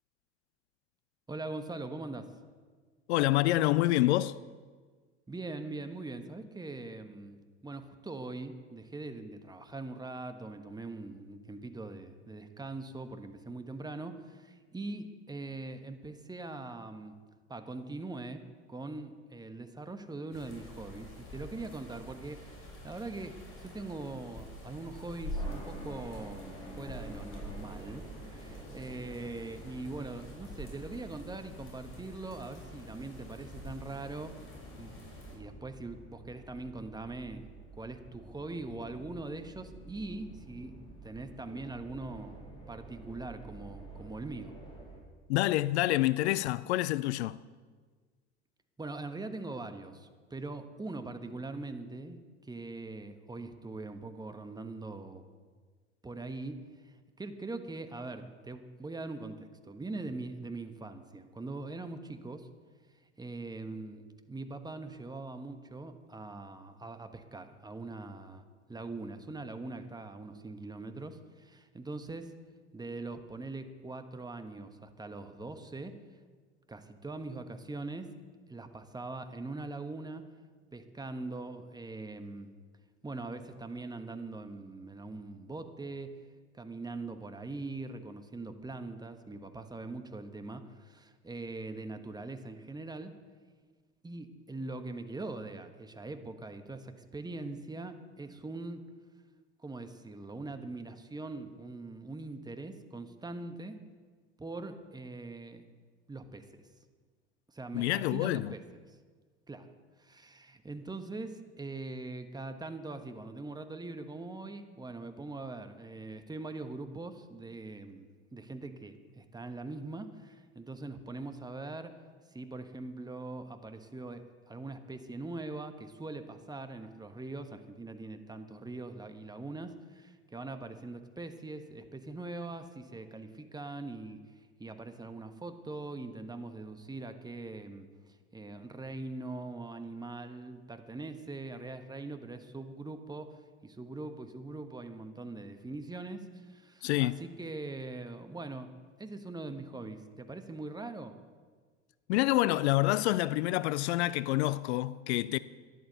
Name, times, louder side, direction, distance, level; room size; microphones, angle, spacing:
voice 1, 1.3-2.3 5.3-17.1 17.5-34.4 34.8-35.0 35.3-40.8 41.0-42.4 42.7-44.5 48.8-55.2 56.0-62.5 63.2-72.3 72.7-75.9 76.7-78.1 78.5-80.3 80.7-82.5 83.0-86.2 86.5-93.1 94.0-98.8 99.6-103.8 104.4-105.6 106.1-106.5 107.5-109.0 109.5-109.7 110.0-122.0 122.3-137.9 138.3-148.7 149.0-151.2, right 2 dB, 10° right, 1.3 m, -42 dB
voice 2, 3.1-4.3 45.3-47.4 107.7-108.5 146.8-147.2 152.1-155.4, left 16 dB, 65° left, 0.5 m, -27 dB
sound 1, 20.3-35.4, equal, 35° left, 5.6 m, -46 dB
sound 2, 25.3-45.0, right 1 dB, 15° left, 4.0 m, -50 dB
13.5 x 11.0 x 6.8 m
hypercardioid pair, 75°, 36 cm